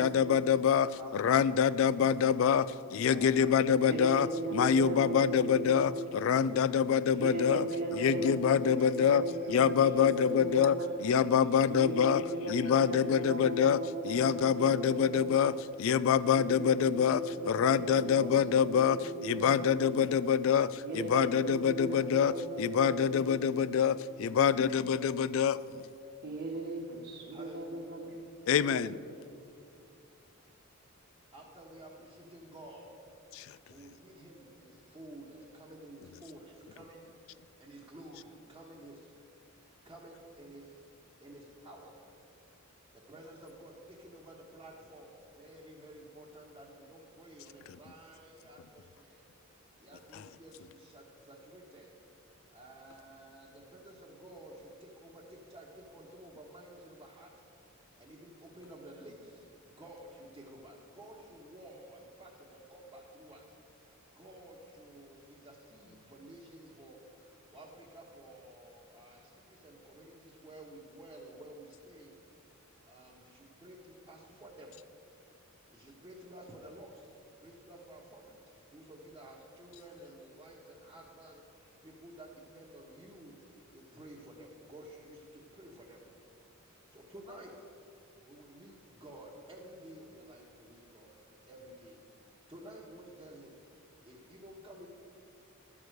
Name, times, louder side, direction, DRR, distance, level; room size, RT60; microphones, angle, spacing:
voice 1, 0.0-0.9 1.1-10.8 11.0-12.2 12.5-13.8 14.0-15.5 15.8-20.7 20.9-25.8 28.5-29.0 33.3-33.5, left 7 dB, 65° left, 17 dB, 0.3 m, -26 dB
voice 2, 0.8-3.5 5.1-7.4 7.9-8.6 9.2-11.5 11.9-13.0 13.8-13.9 14.3-18.4 19.3-22.1 24.3-24.7 27.3-27.9 31.3-33.0 33.7-37.0 37.6-39.1 39.8-40.9 41.2-42.0 42.9-49.2 49.8-51.9 52.5-57.3 58.0-63.6 64.1-72.1 72.9-74.8 75.7-77.1 77.4-86.0 86.9-87.7 88.3-91.2 91.5-92.0 92.5-93.6 94.0-94.9, right 1 dB, 15° right, -5 dB, 1.2 m, -52 dB
voice 3, 3.8-6.1 7.1-10.9 11.7-15.3 16.2-20.0 20.8-23.6 26.2-28.8, right 2 dB, 60° right, -3 dB, 1.2 m, -37 dB
12.0 x 4.9 x 7.8 m, 2.6 s
head